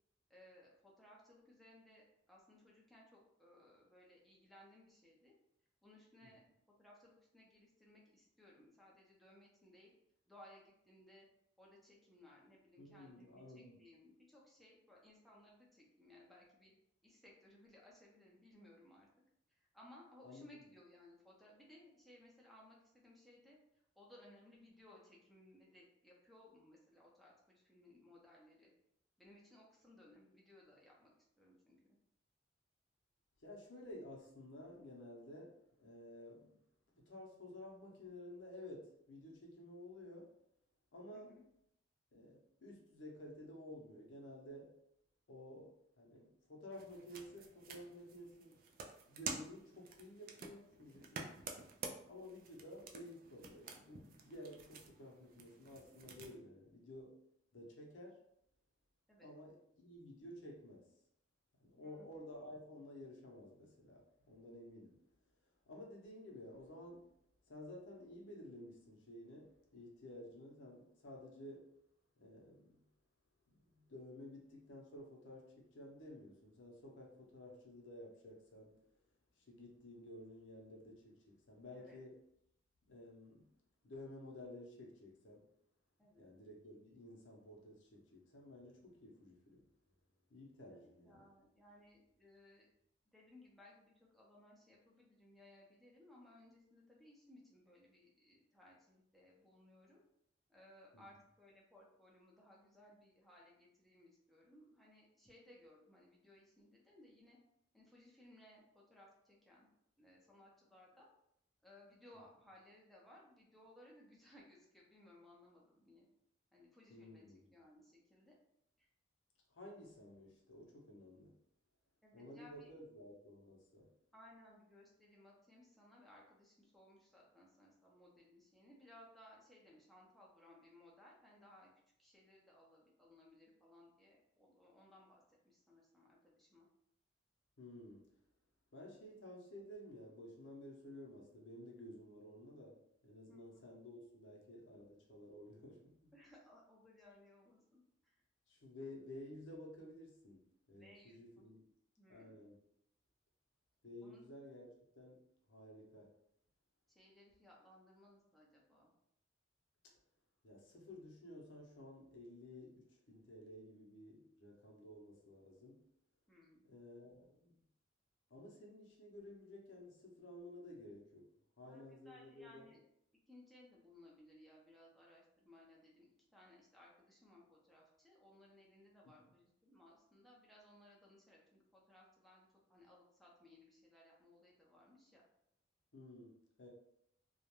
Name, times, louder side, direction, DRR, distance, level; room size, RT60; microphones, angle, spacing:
voice 1, 0.3-5.3 5.8-6.4 6.8-9.9 10.3-11.3 11.6-16.7 17.0-19.1 19.5-23.6 24.0-28.7 29.2-32.0 41.1-41.4 59.1-59.3 61.8-62.1 81.7-82.0 86.0-86.3 90.7-90.8 91.0-92.7 93.1-100.0 100.5-107.4 107.7-109.7 110.0-111.1 111.6-116.1 116.5-117.2 117.5-118.4 118.8-118.9 122.0-122.7 124.1-131.7 132.0-136.7 143.3-143.6 146.1-148.2 150.7-151.5 152.0-152.4 154.0-154.3 156.9-158.9 166.3-166.6 171.6-172.8 173.3-185.2, left 1 dB, ahead, -4 dB, 0.6 m, -63 dB
voice 2, 12.8-13.8 20.2-20.5 33.4-36.6 36.9-40.4 40.9-41.3 42.1-44.8 45.3-48.6 49.1-51.4 52.1-57.2 57.5-58.2 59.2-60.9 61.6-65.0 65.7-67.1 67.5-71.7 72.2-72.8 73.5-78.8 79.4-82.1 82.9-83.5 83.8-85.5 86.2-89.7 90.3-91.3 100.9-101.0 116.9-117.5 119.5-121.4 122.1-123.9 137.6-138.1 138.7-146.1 148.5-151.6 152.1-152.6 153.8-154.7 154.9-155.2 155.5-156.1 160.4-165.9 166.7-167.6 168.3-172.7 185.9-186.7, left 1 dB, 75° left, -1 dB, 0.7 m, -54 dB
sound 1, 46.7-56.3, right 4 dB, 50° right, 0.3 m, -50 dB
2.4 x 2.1 x 2.9 m, 0.74 s
head